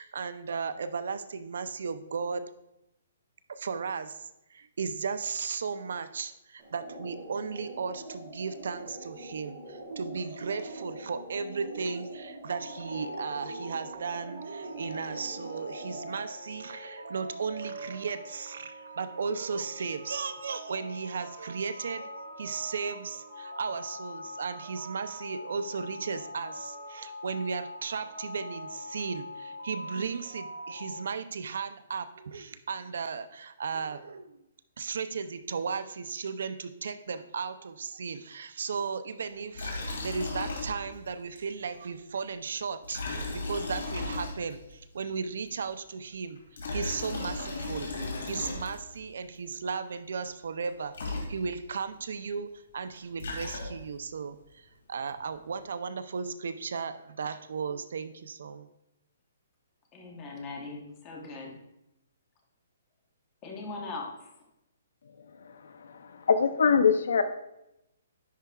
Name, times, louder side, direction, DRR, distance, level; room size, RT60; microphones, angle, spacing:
voice 1, 0.0-2.5 3.5-22.1 22.4-34.4 34.8-46.4 46.7-58.7, right 5 dB, 60° right, 12 dB, 0.4 m, -35 dB
sound 1, 6.6-16.2, right 1 dB, 10° right, 2.3 m, -44 dB
sound 2, 12.5-31.0, equal, 85° right, 1.7 m, -43 dB
Liquid, 39.5-41.1 41.4-41.5 42.8-44.7 46.4-49.0 50.6-50.7 50.9-51.8 52.9-54.0, left 2 dB, 80° left, 2.1 m, -36 dB
voice 2, 59.9-61.5 63.4-64.3, left 3 dB, 15° left, 1 dB, 0.8 m, -40 dB
voice 3, 65.4-67.2, left 6 dB, 60° left, 11 dB, 0.5 m, -24 dB
10.0 x 4.6 x 2.3 m, 0.87 s
hypercardioid pair, 175°, 0 cm